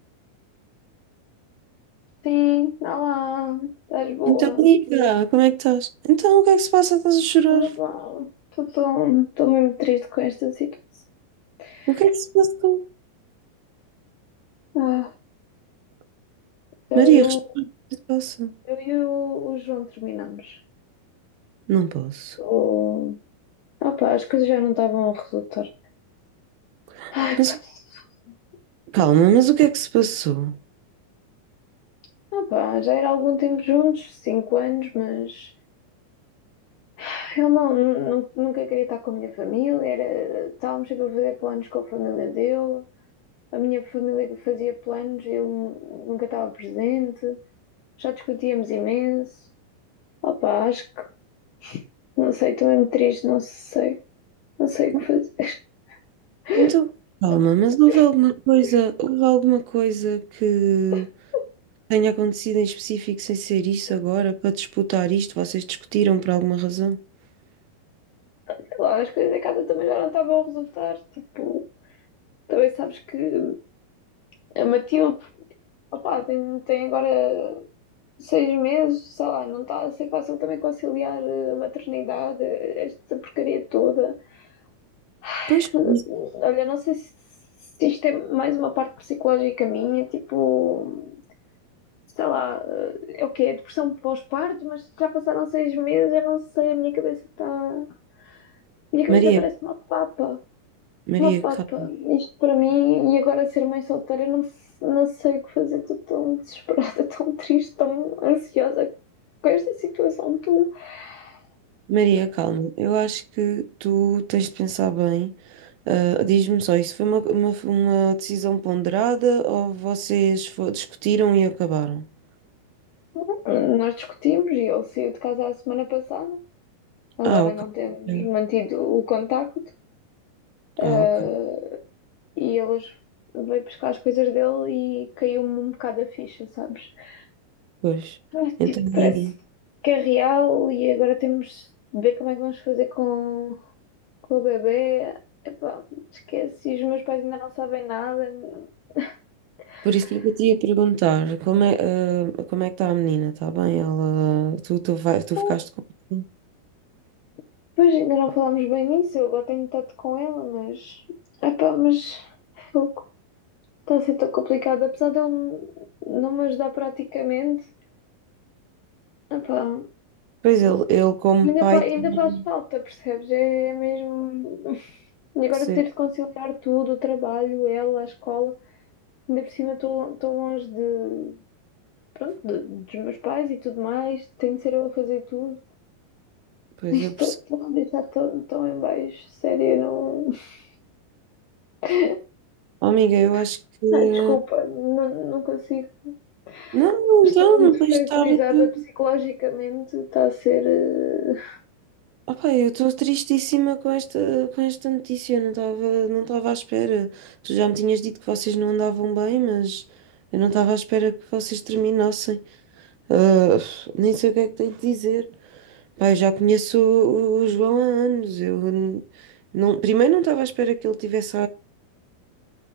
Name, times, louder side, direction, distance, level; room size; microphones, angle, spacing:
voice 1, 2.2-4.6 7.5-8.3 8.6-10.8 11.6-12.0 14.7-15.1 16.9-17.4 18.7-20.6 22.4-23.2 23.8-25.7 27.1-27.6 27.9-28.0 32.3-35.5 37.0-42.8 43.5-47.4 48.0-49.3 50.2-51.1 51.6-51.8 52.2-54.0 54.6-55.6 55.9-56.0 56.5-56.7 57.9-58.0 58.6-58.8 60.9-61.0 61.3-61.5 68.5-71.0 71.4-71.7 72.5-73.6 74.6-75.3 75.9-77.6 78.2-84.5 85.2-87.1 87.8-91.2 92.2-97.9 98.2-98.4 98.9-100.4 101.2-104.5 104.8-108.9 109.4-111.4 123.2-126.4 127.2-129.5 130.8-131.8 132.4-132.9 133.3-137.3 138.3-139.2 139.8-141.7 141.9-143.6 144.3-145.2 145.5-146.0 146.3-148.7 149.0-149.2 149.7-149.9 155.4-155.6 157.8-161.0 161.4-162.3 162.6-163.0 163.9-167.6 169.3-169.9 171.4-175.0 175.4-178.6 179.3-181.3 182.2-185.6 186.9-190.7 191.8-192.2 193.3-193.4 193.9-196.1 196.5-196.8 197.2-198.7 199.0-201.6, left 12 dB, 85° left, 1.8 m, -24 dB
voice 2, 4.3-7.7 11.9-12.9 16.9-17.6 18.1-18.5 21.7-22.4 26.9-27.1 27.4-27.6 28.9-30.6 54.9-55.0 56.6-56.9 57.2-61.1 61.9-67.0 85.5-86.0 99.1-99.4 101.1-101.4 101.8-101.9 111.9-122.1 127.2-127.5 128.1-128.3 130.8-131.1 137.8-138.2 138.6-139.3 149.8-155.6 156.1-156.3 170.4-172.4 175.7-175.8 186.8-187.3 192.8-194.4 196.7-198.7 202.3-209.8 210.3-212.4 213.1-215.3 216.0-219.0 219.5-221.5, right 10 dB, 80° right, 2.4 m, -20 dB
8.8 x 3.7 x 4.9 m
omnidirectional pair, 4.3 m